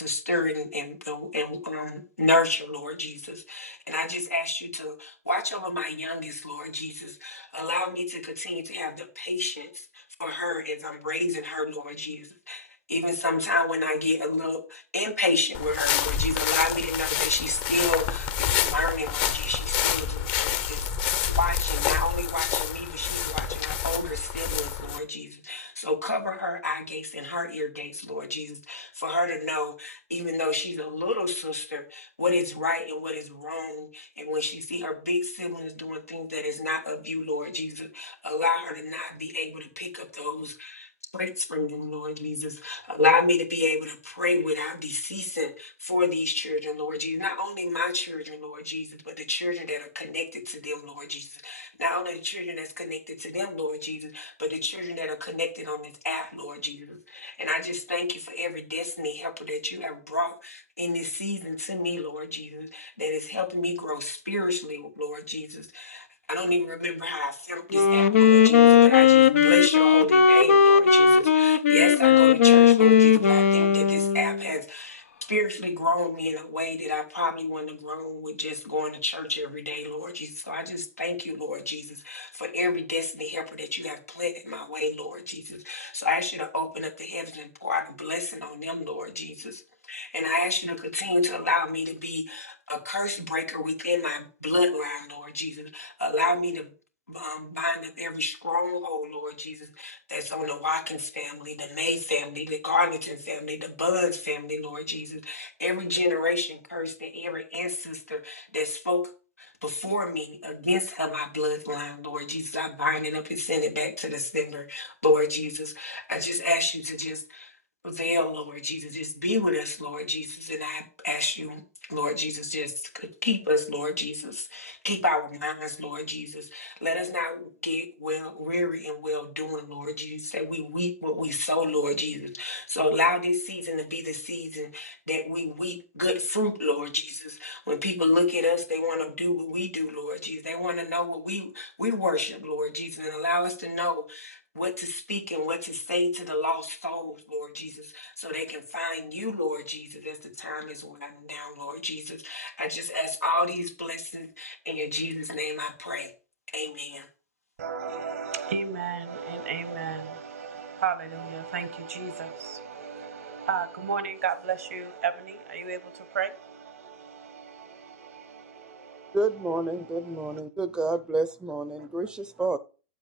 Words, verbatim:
to stir and, and, and um, nurture, Lord Jesus. And I just ask you to watch over my youngest, Lord Jesus. Allow me to continue to have the patience for her as I'm raising her, Lord Jesus. Even sometimes when I get a little impatient with her, Lord Jesus, allow me to know that she's still learning, Lord Jesus. She's still is watching, not only watching me, but she's watching her older siblings, Lord Jesus. So cover her eye gates and her ear gates, Lord Jesus, for her to know, even though she's a little sister, what is right and what is wrong. And when she see her big siblings doing things that is not of you, Lord Jesus, allow her to not be able to pick up those traits from them, Lord Jesus. Allow me to be able to pray without ceasing for these children, Lord Jesus. Not only my children, Lord Jesus, but the children that are connected to them, Lord Jesus. Not only the children that's connected to them, Lord Jesus, but the children that are connected on this app, Lord Jesus. And I just thank you for every destiny helper that you have brought in this season to me, Lord Jesus, that is helping me grow spiritually, Lord Jesus. I don't even remember how I felt this app, Lord Jesus, but I just bless your holy name, Lord Jesus. Yes, I go to church, Lord Jesus, but I think that this app has spiritually grown me in a way that I probably wouldn't have grown with just going to church every day, Lord Jesus. So I just thank you, Lord Jesus, for every destiny helper that you have planted my way, Lord Jesus. So I ask you to open up the heavens and pour out a blessing on them, Lord Jesus. And I ask you to continue to allow me to be a curse breaker within my bloodline, Lord Jesus. Allow me to um, bind up every stronghold, Lord Jesus, that's on the Watkins family, the May family, the Garlington family, the Buns family, Lord Jesus. Every generation curse that every ancestor that spoke before me against her, my bloodline, Lord Jesus. I bind it up and send it back to the sender, Lord Jesus. I just ask you to just prevail, Lord Jesus. Just be with us, Lord Jesus. And I ask you, Lord Jesus, just keep us, Lord Jesus. Keep our minds, Lord Jesus. Let us not get well weary and well doing, Lord Jesus. That we weep what we sow, Lord Jesus. So allow this season to be the season that we weep good fruit, Lord Jesus. When people look at us, they want to do what we do, Lord Jesus. They want to know what we we worship, Lord Jesus, and allow us to know what to speak and what to say to the lost souls, Lord Jesus, so they can find you, Lord Jesus, as the time is winding down, Lord Jesus. I just ask all these blessings in your Jesus' name I pray. Amen. Amen and amen. Hallelujah. Thank you, Jesus. Uh, good morning. God bless you. Ebony, are you able to pray? Good morning, good morning, good God bless morning. Gracious Father,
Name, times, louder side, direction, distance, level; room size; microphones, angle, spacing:
voice 1, 0.0-96.7 97.1-109.1 109.4-117.5 117.8-156.1 156.5-157.1, left 3 dB, 90° left, 1.4 m, -29 dB
steps in the grass, 15.5-25.0, left 9 dB, 45° left, 1.0 m, -28 dB
Wind instrument woodwind instrument, 67.7-74.5, left 7 dB, 70° left, 0.6 m, -17 dB
voice 2, 157.6-169.2 169.8-170.4, right 6 dB, 70° right, 1.1 m, -33 dB
voice 3, 169.1-172.6, right 2 dB, 10° right, 0.6 m, -29 dB
8.9 x 7.5 x 3.3 m
figure-of-eight pair, 95°, 8 cm